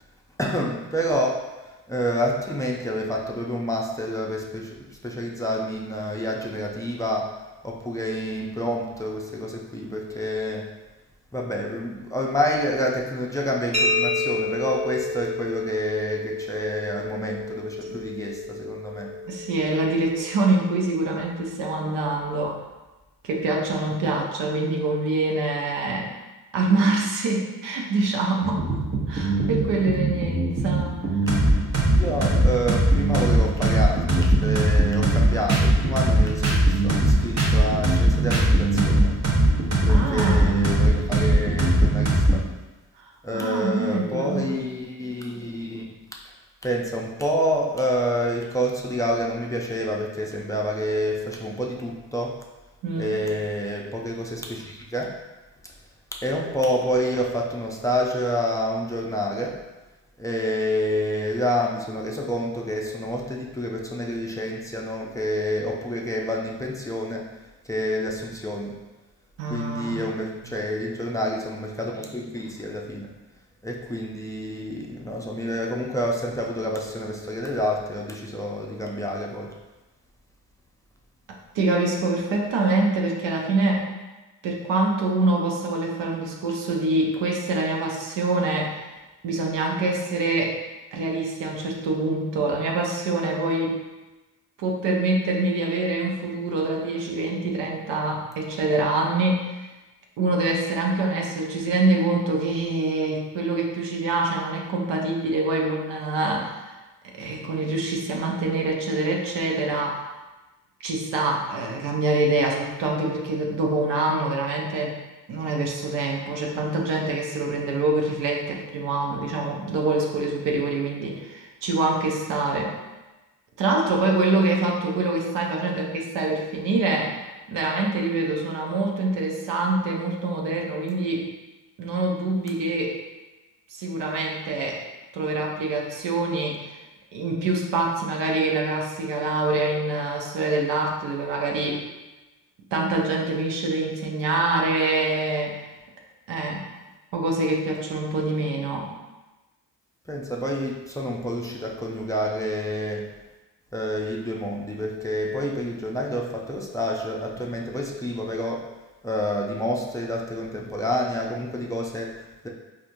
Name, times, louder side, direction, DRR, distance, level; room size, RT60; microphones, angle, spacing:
voice 1, 0.4-7.3 7.6-10.7 11.3-19.1 23.9-24.0 28.7-28.8 31.9-39.1 39.8-42.4 43.2-45.9 46.2-46.3 46.6-52.4 53.0-55.1 56.1-59.6 60.2-67.3 67.6-68.7 69.5-73.1 73.6-79.5 150.1-153.1 153.7-158.7 159.0-162.5, equal, 10° left, -1 dB, 0.5 m, -28 dB
sound 1, 13.7-21.3, left 2 dB, 15° right, 0.8 m, -30 dB
voice 2, 19.3-22.6 23.2-26.1 26.5-28.7 29.1-30.9 39.9-40.6 43.3-44.5 52.8-53.2 69.4-70.0 81.5-83.9 84.4-88.8 89.2-90.5 90.9-93.8 94.6-99.4 100.2-106.7 107.2-110.0 110.8-114.9 115.3-122.8 123.6-127.2 127.5-131.3 131.8-132.9 133.7-134.8 135.1-136.8 137.1-141.8 142.7-145.6 146.3-146.6 147.1-148.9, right 2 dB, 80° right, 0 dB, 0.7 m, -25 dB
sound 2, 28.4-42.4, right 1 dB, 40° right, 1.0 m, -20 dB
4.3 x 2.5 x 2.6 m, 1.1 s
supercardioid pair, 55°, 43 cm